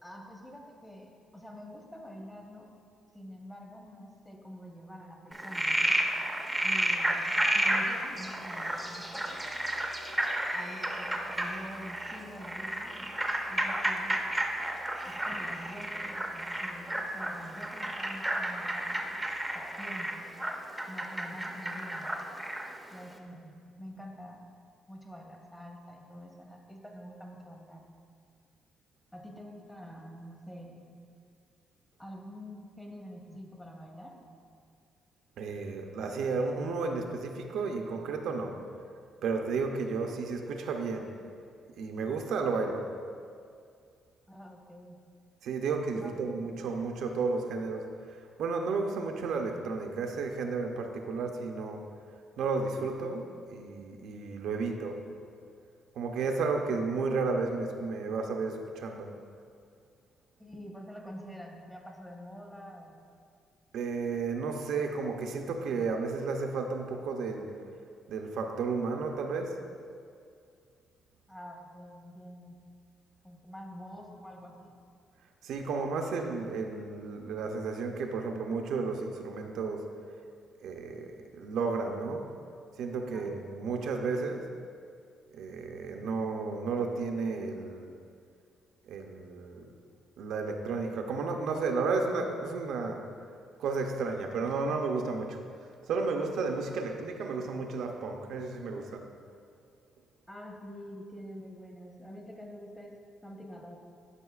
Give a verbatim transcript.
Ah, pues fíjate que, o sea, me gusta bailarlo, sin embargo, no sé cómo llevar a la persona, ¿no? Eh, me gusta mucho la música, ahí como que yo sigo el ritmo, es lo que hago, es con los golpes, por ejemplo, o sea, los golpes están con acción, no con más melodía. Y a eso me, me encanta mucho bailar salsa y todo eso. En las fiestas me gusta mucho bailar. ¿A ti te gusta, no sé, algún género en específico para bailar? Eh, así, uno en específico y en concreto no. Pero te digo que yo sí se escucha bien y me gusta, lo bailo. Ah, ok. Sí, digo que disfruto mucho, mucho todos los géneros. Bueno, no me gusta mucho la electrónica, ese género en particular sí no, no lo disfruto y, y lo evito. Como que es algo que muy rara vez me, me vas a ver escuchando. ¿Y por qué lo consideras? ¿Ya pasó de moda? Eh, no sé, como que siento que a veces le hace falta un poco del, del factor humano, tal vez. Ah, ok, entiendo. Como que más voz o algo así. Sí, como más el, el- la sensación que, por ejemplo, muchos de los instrumentos eh, logran, ¿no? Siento que muchas veces eh, no, no lo tiene el, el- la electrónica. Como no, no sé, la verdad es una, es una cosa extraña, pero no, no me gusta mucho. Solo me gusta de música electrónica, me gusta mucho Daft Punk, eso sí me gusta. Ah, sí, tiene muy buenas. A mí la que me gusta es Something About You.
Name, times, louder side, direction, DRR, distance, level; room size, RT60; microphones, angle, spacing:
voice 1, 0.0-2.7 3.1-6.0 6.6-9.5 10.5-14.2 15.0-19.2 19.5-20.2 20.9-22.1 22.9-24.5 24.9-27.9 29.1-30.8 32.0-34.2 44.3-45.0 45.9-46.3 60.4-63.0 71.3-72.5 73.2-74.8 83.1-83.3 100.3-103.8, equal, 10° left, 0 dB, 1.1 m, -46 dB
Frog, 5.3-22.8, right 1 dB, 5° right, 0.7 m, -32 dB
sound 1, 7.6-19.8, equal, 35° left, 1.5 m, -56 dB
voice 2, 35.4-38.6 39.2-41.1 41.8-42.9 45.4-51.9 52.4-55.0 55.9-59.1 63.7-67.5 68.1-69.6 75.4-79.9 80.6-82.3 82.8-84.5 85.3-88.0 88.8-89.7 90.2-93.1 93.6-95.4 95.9-99.1, right 4 dB, 75° right, 3 dB, 0.5 m, -33 dB
11.0 x 5.5 x 2.4 m, 2.3 s
cardioid pair, 90°, 0 cm